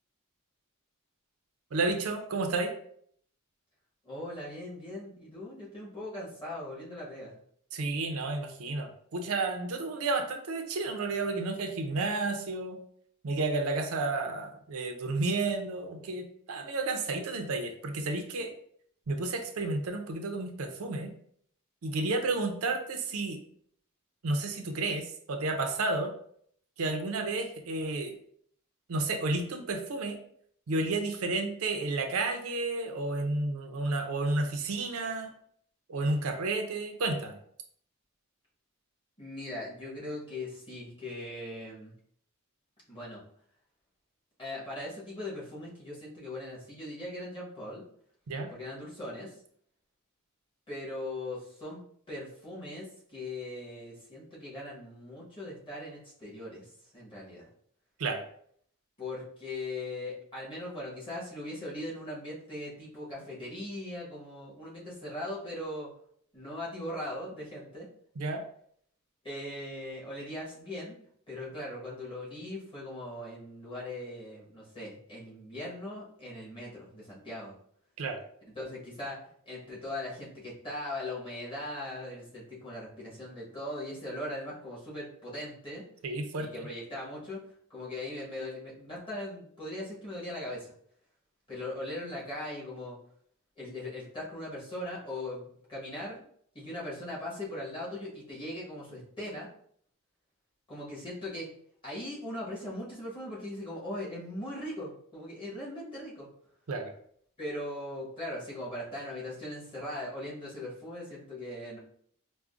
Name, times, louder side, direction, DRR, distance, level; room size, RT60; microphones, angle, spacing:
voice 1, 1.7-2.7 7.7-12.8 13.2-18.5 19.1-21.1 21.8-23.4 24.2-26.1 26.8-28.2 28.9-30.2 30.7-35.3 35.9-37.4 48.3-48.5 58.0-58.2 68.2-68.4 78.0-78.2 86.0-86.7 106.7-106.9, right 3 dB, 75° right, 5 dB, 0.5 m, -31 dB
voice 2, 4.0-7.3 39.2-41.9 42.9-43.2 44.4-47.8 48.5-49.4 50.7-51.8 52.1-56.7 56.9-57.5 59.0-65.9 66.3-67.9 69.2-71.0 71.3-77.5 78.5-85.8 86.4-87.4 87.7-90.7 91.5-93.0 93.6-96.2 96.5-99.5 100.7-101.5 101.8-106.3 107.4-111.8, left 1 dB, 25° left, -6 dB, 1.2 m, -39 dB
4.7 x 2.1 x 2.5 m, 0.64 s
head